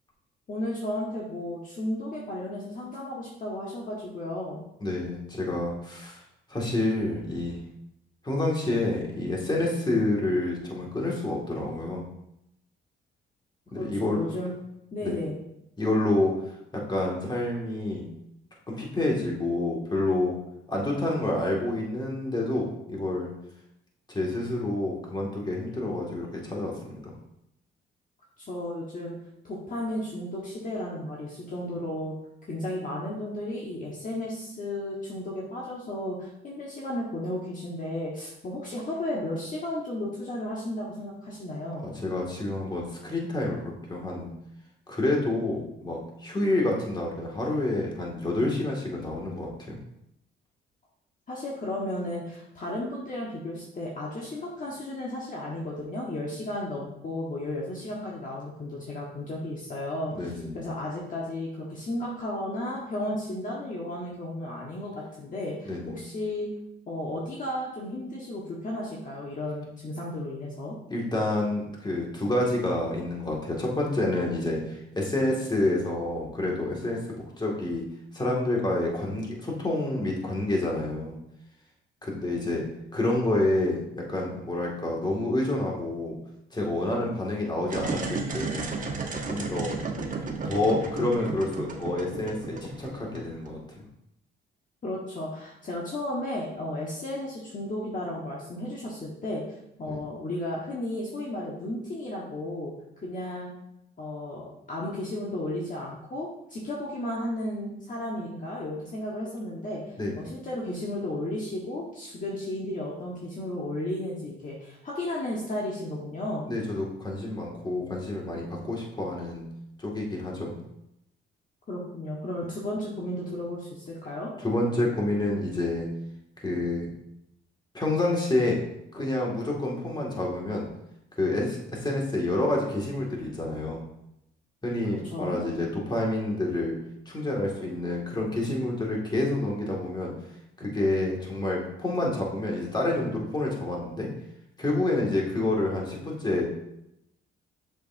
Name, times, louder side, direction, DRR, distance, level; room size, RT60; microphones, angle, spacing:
voice 1, 0.5-4.6 13.8-14.5 14.9-15.4 28.4-29.2 29.4-32.2 32.5-41.9 51.3-66.5 66.9-70.8 94.8-99.4 99.8-103.5 104.0-116.5 121.7-124.3 135.1-135.4, left 1 dB, 40° left, -4 dB, 1.4 m, -34 dB
voice 2, 4.8-6.2 6.5-7.6 8.2-12.0 13.7-14.2 15.0-15.2 15.8-18.1 18.7-20.4 20.7-23.3 24.1-27.1 41.9-44.3 44.9-49.8 60.1-60.6 65.6-66.0 70.9-77.8 78.1-81.1 82.0-82.7 82.9-83.8 84.1-86.2 86.5-88.6 89.1-89.8 90.4-93.6 99.9-100.0 110.0-110.3 116.5-119.5 119.8-120.5 124.4-125.9 126.4-126.9 127.7-128.6 128.9-130.7 131.2-133.8 134.6-136.8 137.1-140.1 140.6-144.1 144.6-146.5, left 2 dB, 20° left, -2 dB, 2.1 m, -28 dB
sound 1, 87.6-93.5, right 3 dB, 40° right, 1.1 m, -33 dB
6.9 x 6.5 x 2.7 m, 0.82 s
cardioid pair, 90°, 20 cm